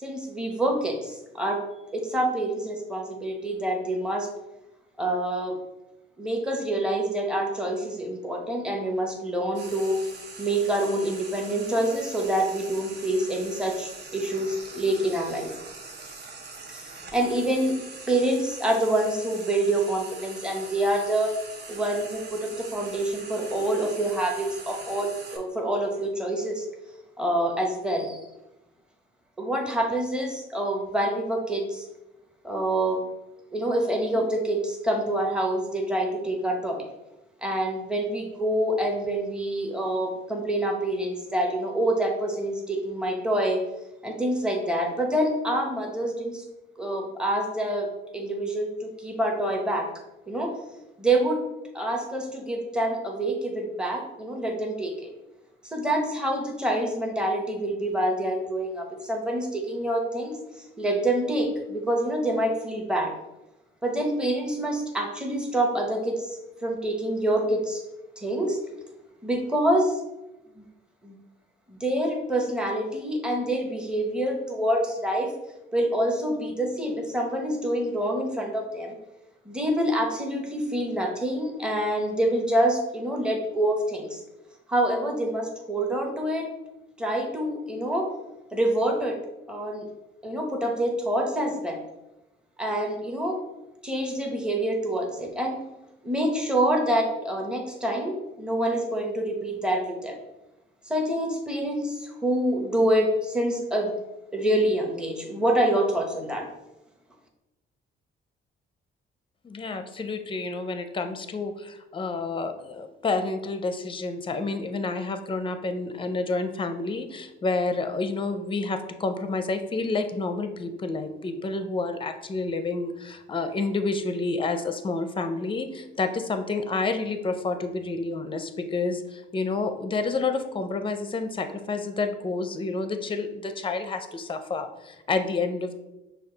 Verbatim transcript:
Since we were kids, our it's our parents' responsibility that they must uh, make us realize that our choice is important and we must learn to make our own independent choices so that we don't face any such issues late in our life. And even parents are the ones who build your confidence, and they are the one who put up the foundation for all of your habits, of all for all of your choices uh, as well. What happens is, uh, while we were kids, uh, you know, if any of the kids come to our house, they try to take our toy. And when we go and when we uh, complain our parents that, you know, oh, that person is taking my toy and things like that. But then our mothers didn't uh, ask the individual to keep our toy back. You know, they would ask us to give them away, give it back, you know, let them take it. So that's how the child's mentality will be while they are growing up. If someone is taking your things, let them take, because you know they might feel bad. But then parents must actually stop other kids from taking your kids' things, because their personality and their behavior towards life will also be the same. If someone is doing wrong in front of them, they will absolutely feel nothing and they will just, you know, let go of things. However, they must hold on to it, try to, you know, revert it on, you know, put up their thoughts as well, and, you know, change their behavior towards it, and make sure that uh, next time no one is going to repeat that with them. So I think it's parents who do it since a really young age. What are your thoughts on that? Yeah, absolutely. You know, when it comes to uh, parental decisions, I mean, even I have grown up in, in a joint family where, uh, you know, we have to compromise. I feel like normal people, like people who are actually living uh, individually as a small family, that is something I really prefer, to be really honest, because, you know, there is a lot of compromises and sacrifices that goes, you know, the child, the child has to suffer at the end of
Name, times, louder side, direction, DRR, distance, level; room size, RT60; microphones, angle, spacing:
voice 1, 0.0-1.6 1.9-4.3 5.0-5.5 6.2-10.0 10.4-15.6 16.7-17.8 18.1-21.3 21.7-26.7 27.2-28.2 29.4-31.9 32.4-33.0 33.5-36.9 37.4-43.6 44.0-46.4 46.8-47.9 48.1-49.9 50.3-50.5 51.0-51.4 51.7-55.1 55.6-60.4 60.8-63.1 63.8-67.8 68.2-68.6 69.2-70.0 71.0-71.2 71.7-75.3 75.7-79.0 79.4-84.2 84.7-86.5 87.0-88.1 88.5-89.2 89.5-89.9 90.2-91.8 92.6-93.4 93.8-95.6 96.0-100.2 100.9-103.9 104.3-106.5, right 1 dB, 5° right, 0 dB, 0.9 m, -26 dB
Frying (food), 9.5-25.4, right 4 dB, 60° right, 0.8 m, -43 dB
voice 2, 109.4-135.8, left 3 dB, 25° left, 8 dB, 0.5 m, -29 dB
5.8 x 2.4 x 3.8 m, 0.97 s
cardioid pair, 90°, 20 cm